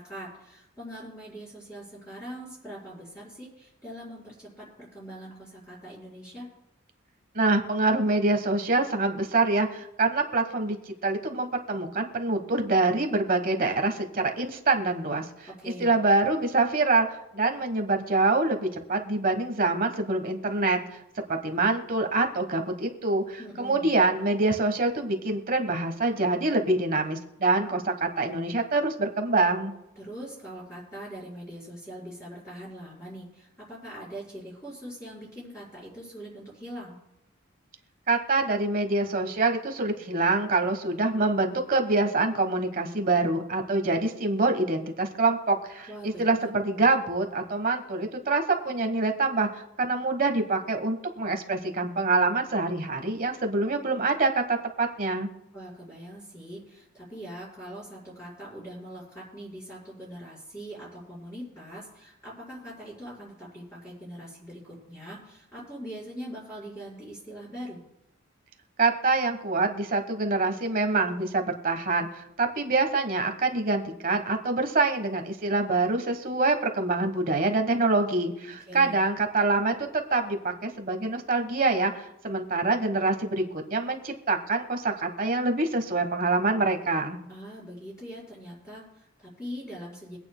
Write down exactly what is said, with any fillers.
Pengaruh media sosial sekarang seberapa besar sih dalam mempercepat perkembangan kosakata Indonesia? Nah, pengaruh media sosial sangat besar ya, karena platform digital itu mempertemukan penutur dari berbagai daerah secara instan dan luas. Istilah Oke, baru bisa viral dan menyebar jauh lebih cepat dibanding zaman sebelum internet, seperti mantul atau gabut itu. mm-mm. Kemudian, media sosial tuh bikin tren bahasa jadi lebih dinamis dan kosakata Indonesia terus berkembang. Terus kalau kata dari media sosial bisa bertahan lama nih, apakah ada ciri khusus yang bikin kata itu sulit untuk hilang? Kata dari media sosial itu sulit hilang kalau sudah membentuk kebiasaan komunikasi baru atau jadi simbol identitas kelompok. Wah, Istilah begitu. seperti gabut atau mantul itu terasa punya nilai tambah karena mudah dipakai untuk mengekspresikan pengalaman sehari-hari yang sebelumnya belum ada kata tepatnya. Wah, kebayang sih. Tapi ya, kalau satu kata udah melekat nih di satu generasi atau komunitas, apakah kata itu akan tetap dipakai generasi berikutnya atau biasanya bakal diganti istilah baru? Kata yang kuat di satu generasi memang bisa bertahan, tapi biasanya akan digantikan atau bersaing dengan istilah baru sesuai perkembangan budaya dan teknologi. Oke. Kadang kata lama itu tetap dipakai sebagai nostalgia ya, sementara generasi berikutnya menciptakan kosakata yang lebih sesuai pengalaman mereka. Ah, begitu ya ternyata. Tapi dalam sejarah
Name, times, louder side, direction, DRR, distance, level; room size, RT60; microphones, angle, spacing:
voice 1, 0.0-6.5 15.5-16.0 23.4-23.9 29.9-37.0 45.9-46.2 55.5-67.8 78.6-79.0 87.3-90.2, equal, 15° left, -9 dB, 4.5 m, -42 dB
voice 2, 7.3-15.5 15.8-29.7 38.1-49.5 49.8-55.3 68.8-87.2, right 3 dB, 40° right, 5 dB, 1.2 m, -25 dB
24.5 x 9.0 x 2.2 m, 0.88 s
head